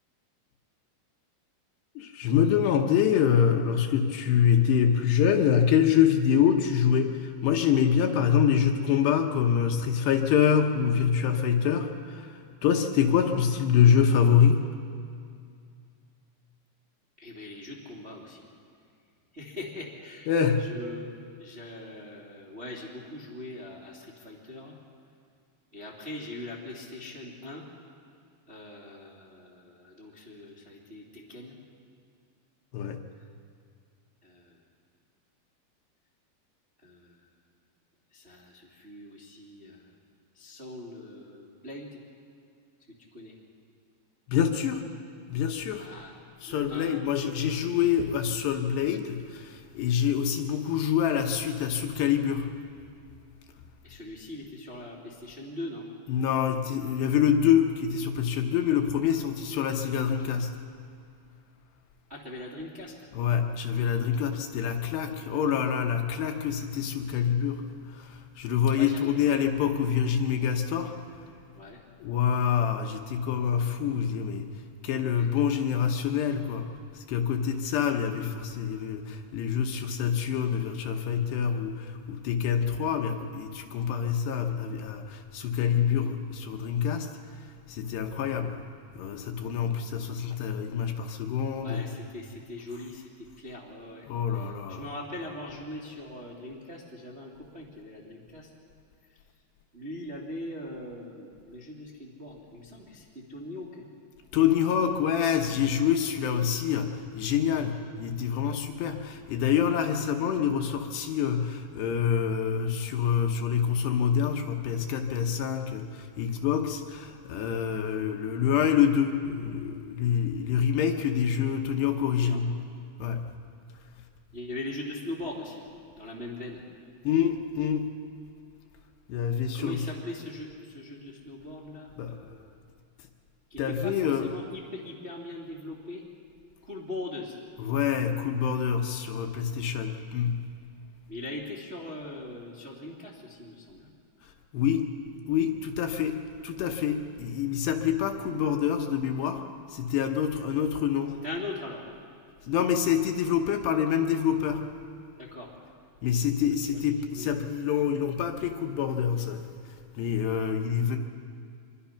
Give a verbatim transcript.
Je me demandais, euh, lorsque tu étais plus jeune, à quel jeu vidéo tu jouais. Moi, j'aimais bien, par exemple, les jeux de combat comme euh, Street Fighter ou Virtua Fighter. Toi, c'était quoi ton style de jeu favori? Et ben les jeux de combat aussi. Eh, je, je- ouais, j'ai beaucoup joué à, à Street Fighter. Et après, j'ai eu la PlayStation un. Euh, donc, ce- ça a été Tekken. ouais. Euh, euh, ça, ce fut aussi euh, Soul euh, Blade. Est-ce que tu connais? Bien sûr, bien sûr. Ah, Soul bah, Blade. Moi, j'ai j'ai joué à Soul Blade et j'ai aussi beaucoup joué à la suite à Soul Calibur. et celui-ci, il était sur la PlayStation deux, non? Non, il était- il y avait le deux qui était sur PlayStation deux, mais le premier est sorti sur la Sega Dreamcast. Ah, t'avais la Dreamcast. Ouais, j'avais la Dreamcast, c'était la claque. Oh là là, la claque que c'était sous le Calibur. Je le Ouais, voyais j'avais. tourner à l'époque au Virgin Megastore. Ouais. Waouh, j'étais comme un fou. Je disais, mais quel bon générationnel, quoi. Parce qu'à côté de ça, il y avait forcément les jeux sur Saturn, Virtua Fighter ou, ou Tekken trois. Mais, et tu comparais ça avec, à, sous Calibur sur Dreamcast, c'était incroyable. Euh, ça tournait en plus à soixante images par seconde. Ouais, c'était c'était joli, c'était clair. Ouais, ouais. Oh là là. Je me rappelle avoir joué sur euh, Dreamcast. J'avais un copain qui avait la Dreamcast. Lui, il avait euh, les jeux de skateboard. Il me semble que c'était Tony Hawk, hein. Tony Hawk, ouais, j'ai joué celui-là aussi, euh, génial, il était vraiment super. Et d'ailleurs là récemment il est ressorti euh, euh, sur, euh, sur les consoles modernes, je crois P S quatre, P S cinq euh, et Xbox, euh, le, le un et le deux, euh, les, les remakes des jeux Tony Hawk originaux. Ouais. Il y avait les jeux de snowboard aussi, dans la même veine. Hum, hum. Il y avait sur... Comment il s'appelait ce jeu, ce jeu de snowboard là? Bah, Qui n'était pas t'avais... euh, forcément hyper, hyper bien développé. Cool Borders. Ouais, Cool Borders sur euh, PlayStation. Hum. Mais il a été sur, euh, sur Dreamcast aussi, il me semble. Oui, oui, tout à fait, tout à fait. Il ne s'appelait pas Cool Borders de mémoire, c'était un autre, un autre nom. C'était un autre alors. Non, mais ça a été développé par les mêmes développeurs. D'accord. Mais c'était, c'était, ça- ils l'ont, ils l'ont pas appelé Cool Borders. Mais euh, il est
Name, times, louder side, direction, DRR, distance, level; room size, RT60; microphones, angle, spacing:
voice 1, 2.0-14.6 20.3-20.6 32.7-33.0 44.3-44.8 45.3-45.9 46.4-52.5 56.1-60.6 63.1-70.9 72.0-74.5 74.8-76.7 76.9-88.6 88.9-91.9 94.1-94.8 104.3-122.5 123.0-123.2 127.0-127.9 129.1-129.8 132.0-132.2 133.6-134.3 137.6-140.4 144.2-144.9 145.3-151.2 152.4-154.7 156.0-161.0, left 8 dB, 75° left, 4 dB, 3.0 m, -26 dB
voice 2, 17.2-18.5 19.3-20.3 20.6-21.1 21.4-24.8 25.7-27.6 28.5-31.6 33.1-33.2 34.2-34.6 36.8-37.3 38.1-39.9 40.3-42.0 43.1-43.4 45.7-46.2 46.4-46.9 47.2-47.3 53.8-55.9 62.1-63.1 68.7-69.1 71.5-71.8 75.2-75.3 77.6-77.9 91.5-94.1 94.3-98.5 99.1-99.2 99.7-103.9 108.4-108.6 122.2-122.4 124.3-125.6 126.0-126.6 129.5-132.6 133.5-136.0 136.6-137.4 141.1-143.9 151.2-151.9 155.2-155.5 156.7-156.8 157.1-157.3, left 2 dB, 25° right, -4 dB, 1.3 m, -41 dB
25.5 x 23.0 x 5.8 m, 2.3 s
omnidirectional pair, 5.4 m